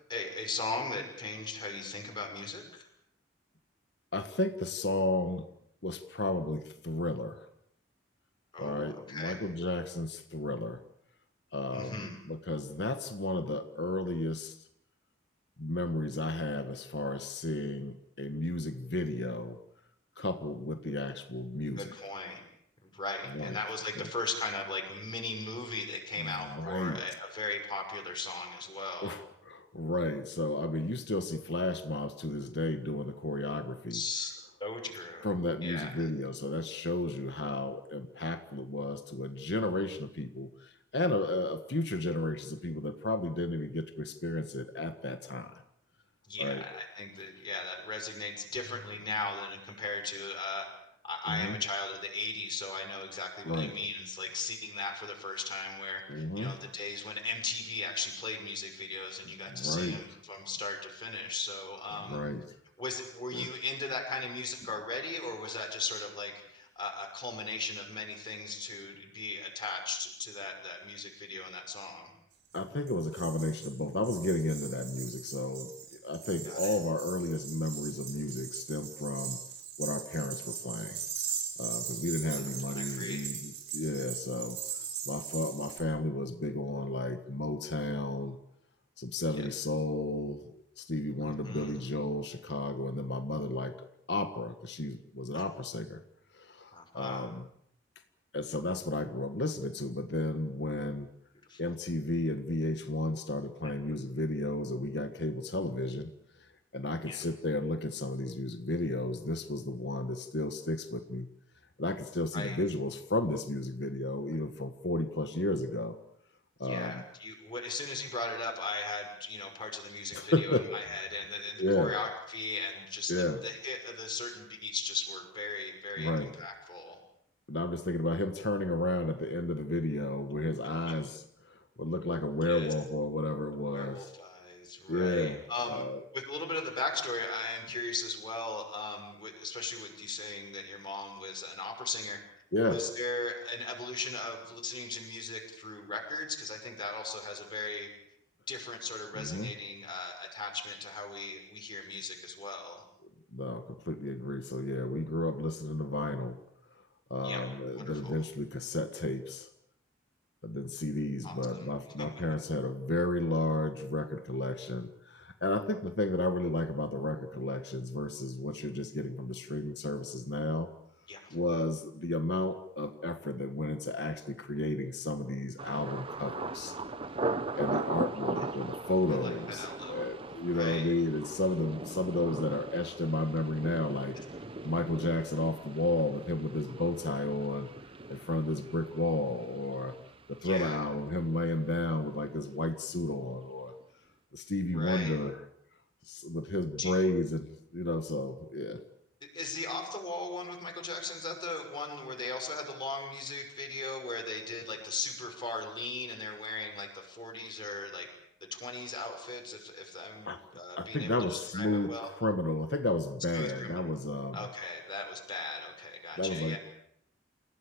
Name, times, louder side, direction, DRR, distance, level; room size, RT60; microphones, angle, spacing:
voice 1, 0.1-2.9 8.5-9.4 11.7-12.2 21.8-22.4 22.8-29.2 33.9-34.3 34.6-35.3 35.6-36.1 46.3-50.7 51.0-62.2 62.8-72.1 76.4-76.7 82.4-83.3 91.2-91.8 95.3-95.4 96.7-97.3 101.5-101.6 107.1-107.2 112.3-112.6 116.6-123.1 123.4-127.0 132.4-132.7 133.7-135.8 136.1-142.2 142.7-147.9 148.5-152.8 157.2-157.4 157.8-158.1 161.2-161.7 162.0-162.1 171.1-171.2 179.1-180.0 180.5-180.9 190.4-190.8 194.7-195.1 196.8-196.9 199.3-208.1 208.5-212.1 213.3-213.9 214.3-216.6, left 3 dB, 25° left, 3 dB, 6.0 m, -38 dB
voice 2, 4.1-5.5 5.8-7.4 8.6-10.8 11.5-14.6 15.6-19.6 20.2-21.9 23.3-23.6 26.2-27.0 29.0-34.0 35.2-45.5 46.4-46.6 51.3-51.6 53.4-53.7 56.1-56.6 59.5-60.0 62.1-62.4 63.3-63.5 72.5-79.4 79.8-81.0 81.6-84.6 85.1-88.4 89.0-93.7 94.1-96.0 96.3-97.5 98.3-101.1 101.6-106.1 106.7-111.3 111.8-116.0 116.6-117.0 120.1-120.7 121.6-121.9 123.1-123.4 126.0-126.3 127.5-134.1 134.9-136.0 142.5-142.8 149.1-149.5 153.3-156.4 157.1-159.5 160.4-170.7 171.3-176.8 177.6-184.2 184.6-187.7 188.1-189.9 190.3-193.7 194.3-195.4 196.0-198.8 210.2-210.4 210.8-214.5 216.2-216.6, left 2 dB, 65° left, 8 dB, 1.6 m, -33 dB
sound 1, 72.5-72.6 72.9-85.8, right 8 dB, 65° right, 5.7 m, -40 dB
Thunder, 175.6-191.3 191.6-192.2 192.6-192.9, right 2 dB, 30° right, 1.0 m, -40 dB
29.0 x 17.5 x 8.7 m, 0.72 s
head